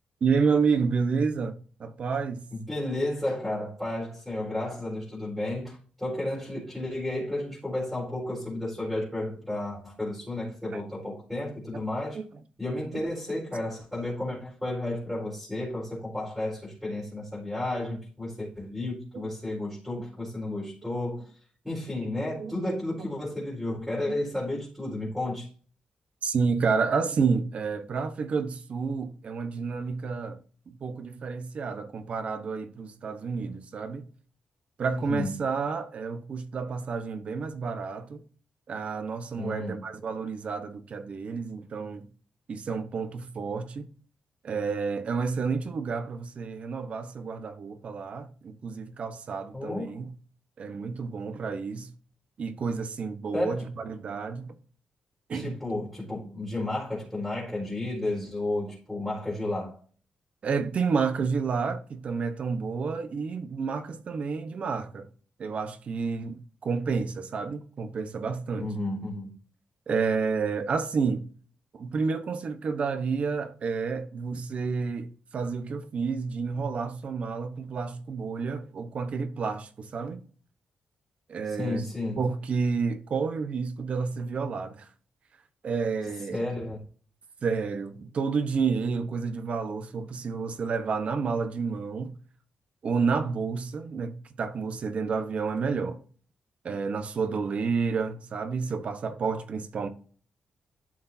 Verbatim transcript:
E aí, meu amigo, beleza? A paz? Beleza, cara. Paz do Senhor, graças a Deus, tudo bem. Tô querendo te, te ligar aí para a gente conversar um pouco sobre da sua viagem para África do Sul, né? Que você voltou há pouco tempo e tudo mais. E eu me interessei, cara, saber como é que foi a viagem para você, para você compartilhar a sua experiência nessa viagem, o que que você viu, o que que você gostou, o que que você não gostou. Enfim, né? Tudo aquilo que você viveu. Quero é saber de tudo. Me conte. Sim, cara, assim, para a África do Sul é uma dinâmica um pouco diferenciada comparado aí para os Estados Unidos, sabe? Para Hum, começar, é, o custo da passagem é bem mais barato, a nossa moeda é hum, mais valorizada do que a deles, então isso é um ponto forte. É, é um excelente lugar para você renovar seu guarda-roupa lá, inclusive calçado oh, também, é muito bom para isso, e coisa assim boa, de sério? qualidade. Tipo, tipo, de marca, tipo Nike, Adidas, ou tipo marcas de lá. É, tem marcas de lá que também é tão boa e marcas também de marca. Eu acho que compensa, sabe? Compensa bastante. Uhum, uhum. É, assim, o primeiro conselho que eu daria é você fazer o que eu fiz, de enrolar sua mala com plástico bolha ou com aquele plástico, sabe? Sim, sim. Porque corre o risco dela ser violada. É, Sério, velho. sério, todo o dinheiro, coisa de valor, se for possível você levar na mala de mão ou na bolsa, né, que está com você dentro do avião é melhor. É, na sua doleira, sabe? Seu passaporte principal.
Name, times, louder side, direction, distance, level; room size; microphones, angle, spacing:
voice 1, 0.2-2.4 10.7-10.8 12.1-12.2 19.1-19.2 22.4-22.5 24.1-24.2 26.2-30.4 30.7-34.1 34.8-38.2 38.7-42.1 42.5-43.9 44.4-50.1 50.6-51.9 52.4-54.5 55.3-55.6 60.4-65.1 65.4-68.7 69.9-71.2 71.7-80.2 81.3-81.9 82.2-84.9 85.6-86.4 87.4-92.2 92.8-96.0 96.6-99.9, right 5 dB, 50° right, 1.2 m, -30 dB
voice 2, 2.5-12.2 12.6-21.3 21.6-25.5 34.9-35.4 39.3-39.8 49.5-49.9 53.3-53.6 55.3-59.8 68.6-69.3 81.4-82.2 86.0-86.8, left 1 dB, ahead, 4.5 m, -32 dB
12.0 x 6.7 x 2.8 m
cardioid pair, 125°, 3 cm